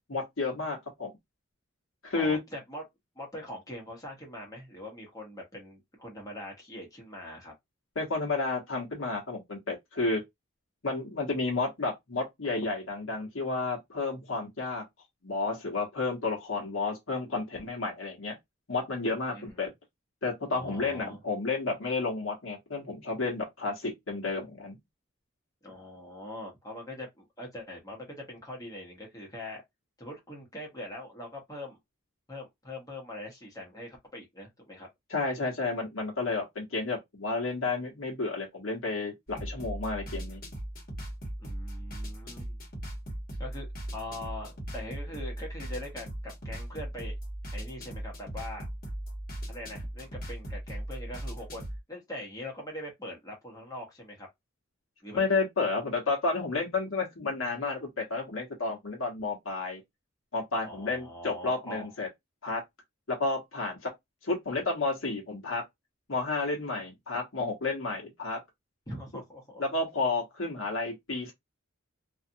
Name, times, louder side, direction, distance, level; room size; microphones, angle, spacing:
voice 1, 0.1-1.1 2.0-2.4 8.0-10.2 10.8-14.8 15.2-18.4 18.7-19.7 20.2-24.8 35.1-40.4 55.1-59.8 60.3-62.1 62.4-62.6 63.1-63.9 64.2-65.6 66.1-68.4 69.6-71.3, left 3 dB, 75° left, 1.1 m, -31 dB
voice 2, 2.1-2.8 3.2-7.5 19.3-19.7 20.5-21.2 25.6-29.6 30.0-31.8 32.3-34.9 41.4-42.6 43.4-43.7 43.9-47.1 47.5-48.7 49.5-51.6 51.9-54.3 55.0-55.3 60.6-61.9 68.9-69.6, left 1 dB, 15° left, 0.9 m, -42 dB
sound 1, 39.3-51.8, right 1 dB, 45° left, 1.1 m, -38 dB
2.6 x 2.4 x 2.6 m
head